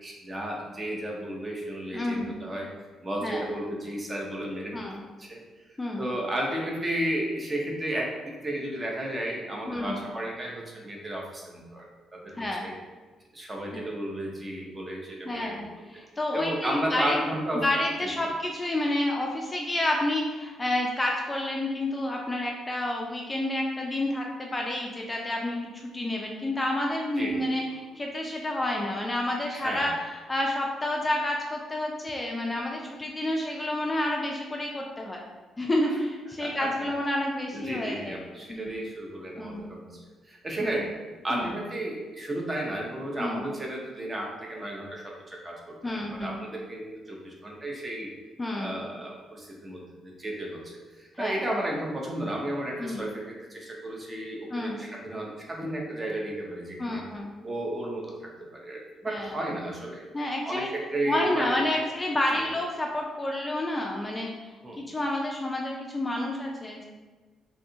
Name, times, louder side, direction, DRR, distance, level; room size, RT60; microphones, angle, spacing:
voice 1, 0.0-2.7 3.0-4.7 5.2-5.4 6.0-8.1 8.4-12.3 12.6-12.7 13.3-15.6 16.3-17.6 18.0-18.1 27.2-27.4 29.5-29.9 36.4-36.5 37.5-40.9 41.2-48.1 48.5-57.0 57.4-60.0 60.4-61.8 62.3-62.4 64.6-64.8, right 1 dB, 25° right, -1 dB, 0.6 m, -33 dB
voice 2, 1.9-2.3 3.2-3.5 4.7-5.0 5.8-6.0 9.7-10.0 12.3-12.7 13.7-13.8 15.2-17.2 17.5-35.2 35.6-38.2 38.5-38.7 39.4-39.6 40.6-40.8 41.3-41.5 43.2-43.4 45.8-46.4 48.4-48.8 51.2-51.4 52.8-53.0 54.5-54.8 56.8-57.3 59.1-59.4 60.1-60.7 61.1-64.3 64.8-66.9, left 1 dB, 20° left, 0 dB, 0.3 m, -29 dB
2.7 x 2.3 x 2.7 m, 1.3 s
cardioid pair, 90°, 0 cm